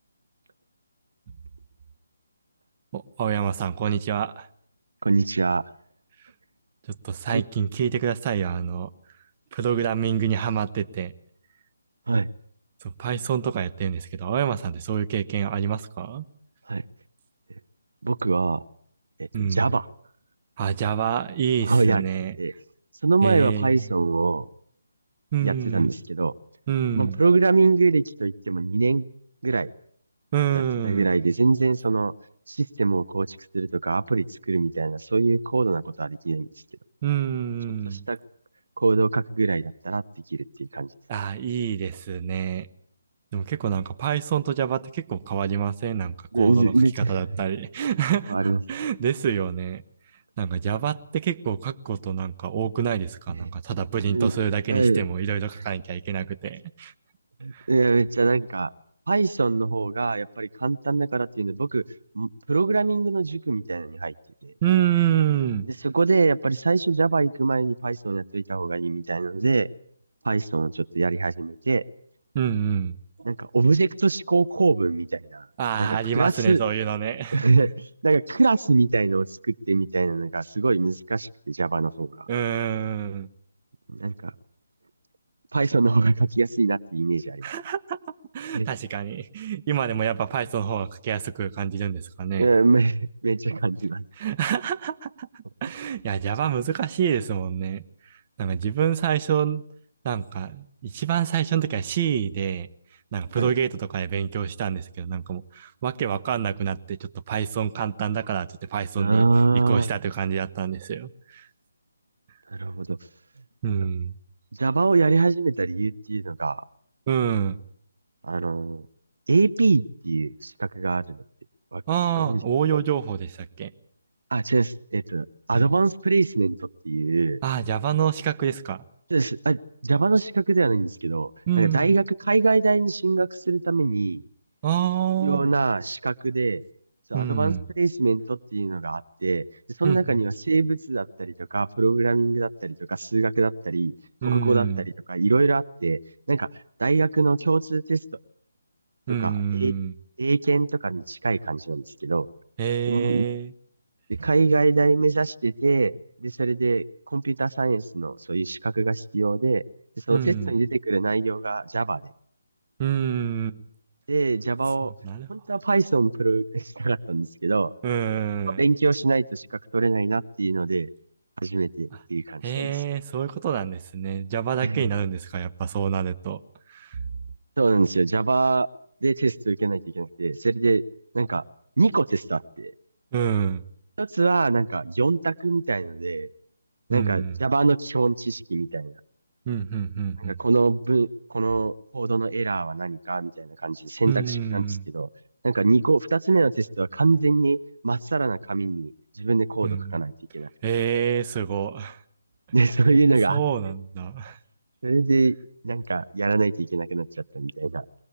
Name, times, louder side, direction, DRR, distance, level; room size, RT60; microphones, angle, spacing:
voice 1, 2.9-4.5 7.0-8.9 9.5-11.1 12.8-16.2 19.3-19.8 20.6-22.4 23.2-23.8 25.3-25.9 26.7-27.2 30.3-31.1 37.0-38.0 41.1-42.7 43.3-46.7 47.1-49.8 50.4-56.9 57.5-57.7 64.6-65.7 72.3-72.9 75.6-77.5 82.3-83.3 87.4-88.0 88.3-92.5 94.2-97.8 98.1-99.6 100.0-102.7 103.1-109.2 109.5-111.5 113.6-114.1 117.1-117.6 121.9-123.7 125.5-125.7 127.4-128.8 131.5-131.9 134.6-135.5 137.1-137.6 139.8-140.2 144.2-144.8 149.1-149.9 152.6-153.5 160.1-160.5 162.8-163.6 164.8-165.3 167.8-168.6 172.4-176.4 176.7-177.0 183.1-183.6 186.9-187.3 189.5-190.4 194.1-194.8 199.6-200.0 200.6-202.0 203.3-204.4, right 8 dB, 25° right, 10 dB, 1.0 m, -27 dB
voice 2, 5.0-5.7 7.3-7.4 12.1-12.3 16.7-16.8 18.0-18.6 19.2-19.9 21.6-22.0 22.4-22.5 23.0-24.5 25.4-26.3 26.9-29.1 29.4-29.7 30.8-32.1 32.5-36.5 37.9-38.2 38.8-40.0 40.3-40.9 46.3-47.1 48.3-48.6 53.4-53.5 54.1-54.3 54.7-55.0 57.4-58.7 59.1-61.8 62.1-64.1 64.4-64.5 65.8-69.7 70.2-71.8 73.2-75.5 75.8-76.6 77.3-77.7 78.0-82.3 83.9-84.3 85.5-87.5 88.5-88.7 92.4-94.0 103.3-103.5 109.0-109.9 112.5-113.0 114.6-116.6 118.2-118.8 119.3-121.2 121.7-121.8 122.3-122.4 124.3-127.4 129.1-131.3 131.6-134.2 135.2-136.6 137.1-139.5 139.8-143.9 144.2-146.0 146.3-146.5 146.8-148.0 149.1-149.7 150.2-152.3 152.9-153.3 154.2-155.9 156.2-159.6 160.0-162.1 164.1-164.9 165.3-167.7 168.6-170.9 171.4-172.7 174.6-174.8 177.6-178.7 179.0-180.8 181.1-181.4 181.8-182.7 184.0-186.3 186.9-188.9 190.2-195.1 195.4-197.6 197.8-200.5 202.5-203.4 204.8-205.4 205.6-207.1 207.3-207.8, right 3 dB, 75° right, 17 dB, 0.9 m, -23 dB
23.5 x 19.0 x 8.5 m, 0.64 s
hypercardioid pair, 165°, 0 cm